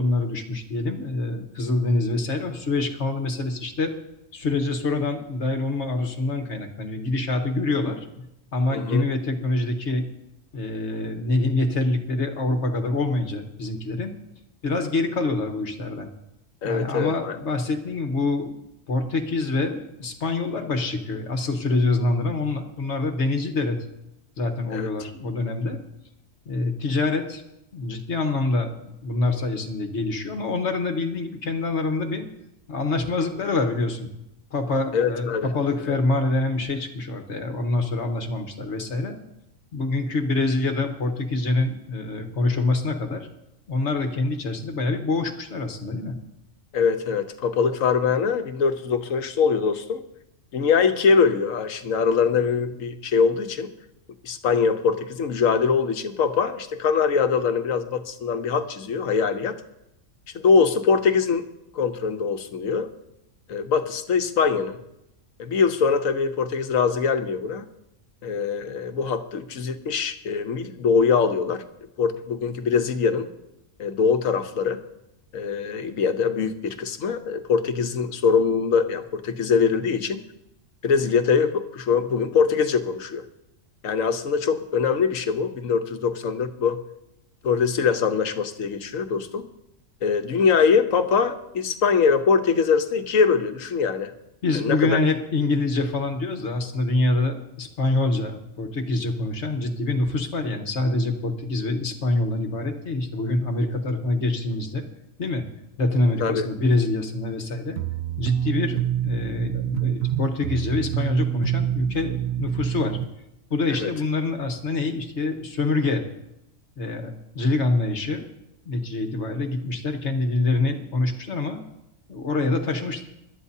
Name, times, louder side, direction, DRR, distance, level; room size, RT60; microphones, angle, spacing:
voice 1, 0.0-3.9 4.3-8.1 8.5-10.1 10.5-14.1 14.6-16.1 16.6-18.5 18.9-23.8 24.4-25.8 26.4-27.4 27.7-28.7 29.0-32.2 32.7-34.1 34.5-39.2 39.7-43.3 43.7-46.2 94.4-104.8 105.2-105.4 105.8-107.8 108.2-113.0 113.5-116.1 116.8-118.2 118.6-121.6 122.1-123.0, left 2 dB, 60° left, 5 dB, 1.6 m, -25 dB
voice 2, 8.7-9.1 16.6-17.4 24.7-24.9 34.9-35.5 35.8-35.9 46.7-50.0 50.5-53.7 54.2-59.6 60.3-61.4 61.7-62.9 63.5-64.8 65.4-67.7 68.2-71.7 72.0-73.3 73.8-74.8 75.3-80.2 80.8-83.2 83.8-86.8 87.4-89.5 90.0-94.1 94.5-95.0 106.2-106.5 113.7-113.9, left 5 dB, 85° left, 8 dB, 1.3 m, -23 dB
sound 1, 107.7-113.1, right 12 dB, 90° right, 1.1 m, -27 dB
25.5 x 12.0 x 2.8 m, 0.84 s
omnidirectional pair, 1.3 m